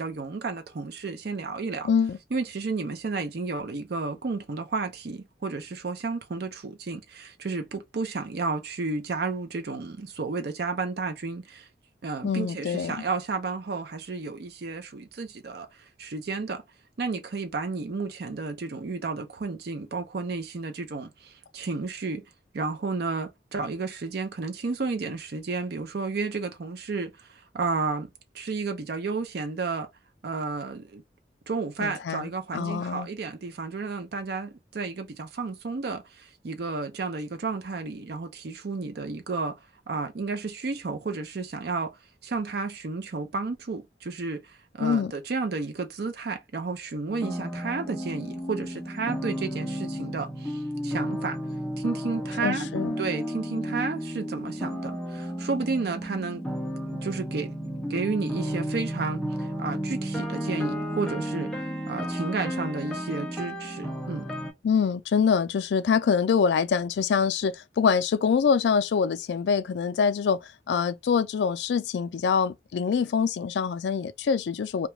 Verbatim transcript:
较勇敢的同事先聊一聊，嗯因为其实你们现在已经有了一个共同的话题，或者是说相同的处境，就是不不想要去加入这种所谓的加班大军，呃，并嗯，且是想对，要下班后还是有一些属于自己的时间的。那你可以把你目前的这种遇到的困境，包括内心的这种情绪，然后呢，找一个时间，可能轻松一点的时间，比如说约这个同事，啊、吃一个比较悠闲的呃中午饭，找一晚餐，个环境好哦，一点的地方，就是让大家在一个比较放松的一个这样的一个状态里，然后提出你的一个啊、应该是需求，或者是想要向他寻求帮助，就是呃嗯，的这样的一个姿态，然后询问一下他的建议，或者是他对这件事情的想法，听听他，确实，对，听听他是怎么想的。说不定呢，他能就是给给予你一些非常啊、具体的建议，或者是啊、情感上的一些支持。嗯嗯，真的，就是他可能对我来讲，就像是不管是工作上是我的前辈，可能在这种呃做这种事情比较凌厉风行上，好像也确实就是我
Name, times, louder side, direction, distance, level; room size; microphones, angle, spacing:
voice 1, 0.0-1.9 2.3-11.7 12.0-15.7 16.0-16.6 17.0-22.3 22.5-29.9 30.2-31.0 31.5-39.6 39.9-42.0 42.2-51.4 51.8-52.7 53.0-56.4 56.9-61.5 61.9-64.3, right 4 dB, 60° right, 0.5 m, -32 dB
voice 2, 1.8-2.2 12.2-13.0 31.8-33.1 44.8-45.1 52.4-52.9 64.6-74.9, left 6 dB, 75° left, 0.3 m, -25 dB
sound 1, 47.1-64.5, equal, 5° left, 0.5 m, -33 dB
2.3 x 2.2 x 2.9 m
head